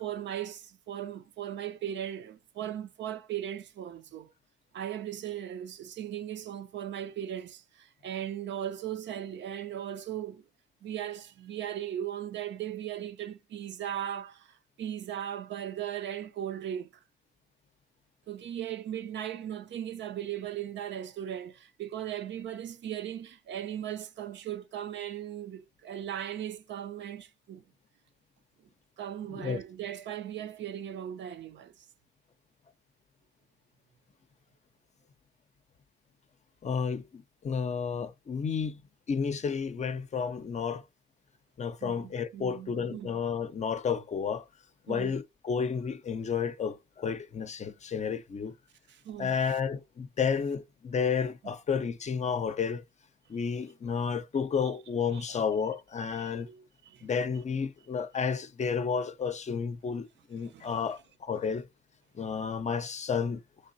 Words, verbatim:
for my for for my parent for for parents also. I have listened singing a song for my parents, and also sell and also we are we are e- on that day we are eaten pizza, pizza, burger, and cold drink. क्योंकि at midnight nothing is available in the restaurant because everyone is fearing animals come should come and a lion is come and sh- come Yes. and that's why we are fearing about the animals. Uh, uh, we initially went from north, uh, from airport to the Hmm. uh, north of Goa. Hmm. While going, we enjoyed a quite in a scen- scenic view, Hmm. and then there after reaching our hotel, we uh, took a warm shower, and then we uh, as there was a swimming pool in our hotel, uh, my son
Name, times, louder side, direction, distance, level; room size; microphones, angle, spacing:
voice 1, 0.0-4.3 4.7-10.4 10.8-16.9 18.3-27.6 29.0-31.7 41.8-43.1 44.9-45.1 48.9-49.4 55.1-55.4 56.1-57.1 60.5-60.8, right 10 dB, 65° right, 0.6 m, -38 dB
voice 2, 29.3-29.6 36.6-38.8 39.1-40.8 41.6-44.4 44.9-48.5 49.2-52.8 53.3-56.5 57.0-61.7 62.1-63.4, left 6 dB, 35° left, 0.5 m, -31 dB
3.7 x 3.4 x 2.6 m
cardioid pair, 90°, 20 cm